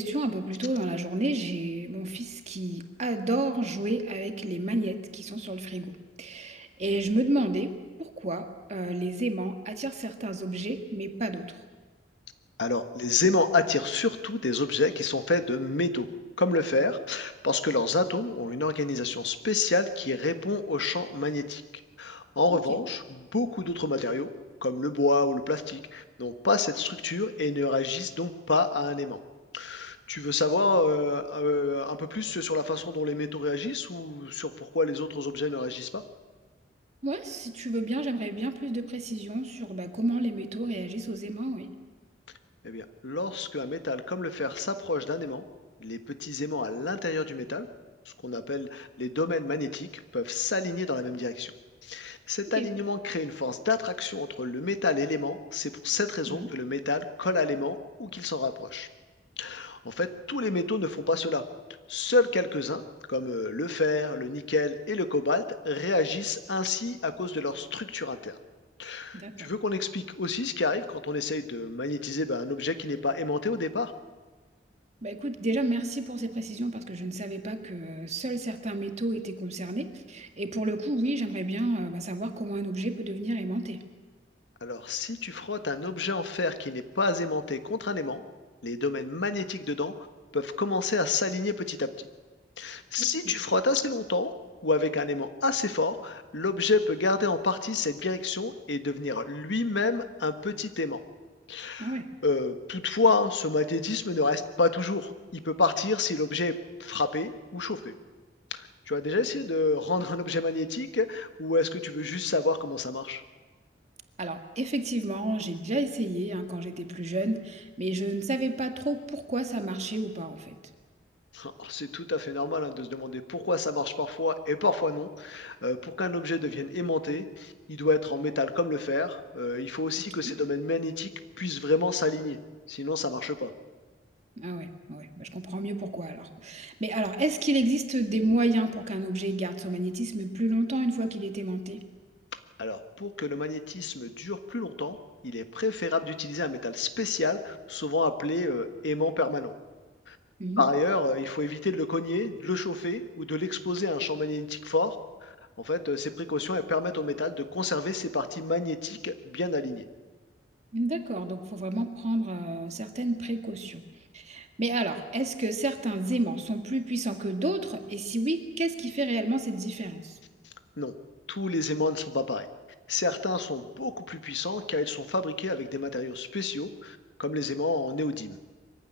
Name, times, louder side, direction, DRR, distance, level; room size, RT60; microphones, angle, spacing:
voice 1, 0.0-7.7 8.0-11.5 22.5-22.6 37.0-41.7 52.6-52.7 56.3-56.5 69.1-69.5 75.0-83.8 93.0-93.3 101.8-102.1 114.2-120.6 130.2-130.3 134.4-141.8 150.4-150.6 160.7-163.8 164.1-170.1, right 1 dB, 40° right, 6 dB, 1.8 m, -30 dB
voice 2, 12.6-16.1 16.4-21.6 22.0-24.3 24.6-29.2 29.5-36.0 42.6-45.4 45.8-47.7 48.2-51.5 51.8-58.9 59.4-61.4 61.9-62.8 63.1-68.4 68.8-73.9 84.6-88.2 88.6-89.9 90.3-91.9 92.6-94.3 94.6-101.0 101.5-106.5 106.8-107.9 108.5-113.2 121.3-131.1 131.4-132.4 132.7-133.5 142.6-145.0 145.2-149.5 150.1-150.2 150.6-155.0 155.2-155.3 155.6-159.8 170.8-170.9 171.3-172.5 172.9-178.4, left 3 dB, 90° left, 10 dB, 1.4 m, -29 dB
23.0 x 15.5 x 10.0 m, 1.3 s
head